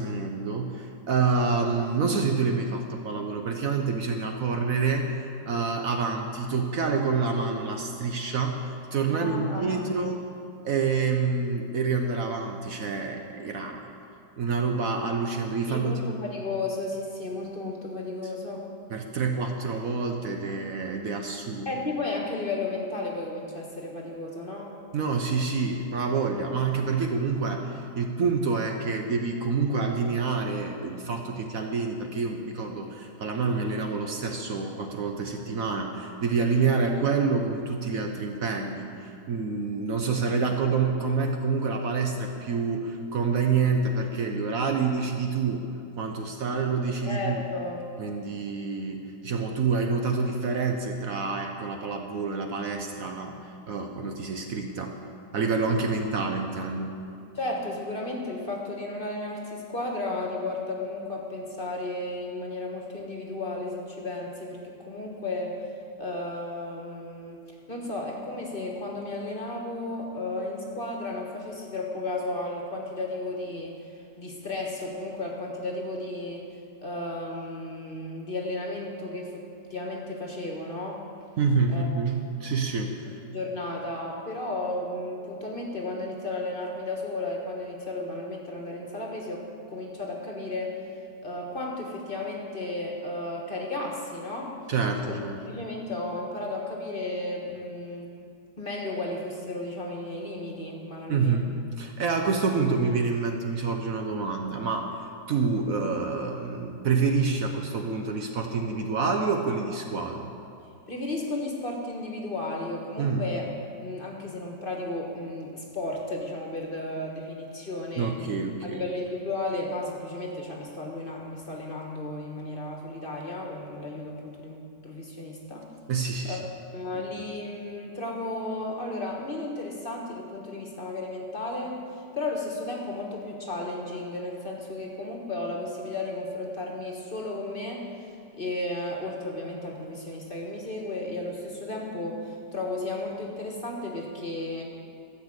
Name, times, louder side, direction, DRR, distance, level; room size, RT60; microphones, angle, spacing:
voice 1, 0.0-10.2 10.6-13.9 14.4-16.1 18.9-21.7 24.9-45.6 46.0-47.4 48.0-54.9 55.3-57.0 81.4-83.0 94.7-95.4 101.1-110.3 113.0-113.2 118.0-118.8 125.9-126.4 126.9-127.0, right 4 dB, 60° right, 3 dB, 1.1 m, -27 dB
voice 2, 9.1-9.8 15.7-18.6 21.6-24.8 47.0-47.8 57.3-65.5 66.0-67.4 67.7-76.4 76.8-79.4 79.7-81.0 81.7-82.0 83.1-90.8 91.2-94.5 95.1-95.2 95.5-98.1 98.6-101.5 110.9-113.5 113.8-118.2 118.6-125.7 126.3-126.4 126.7-138.1 138.4-144.6, left 2 dB, 35° left, 0 dB, 1.5 m, -34 dB
13.5 x 6.6 x 8.0 m, 2.5 s
omnidirectional pair, 1.8 m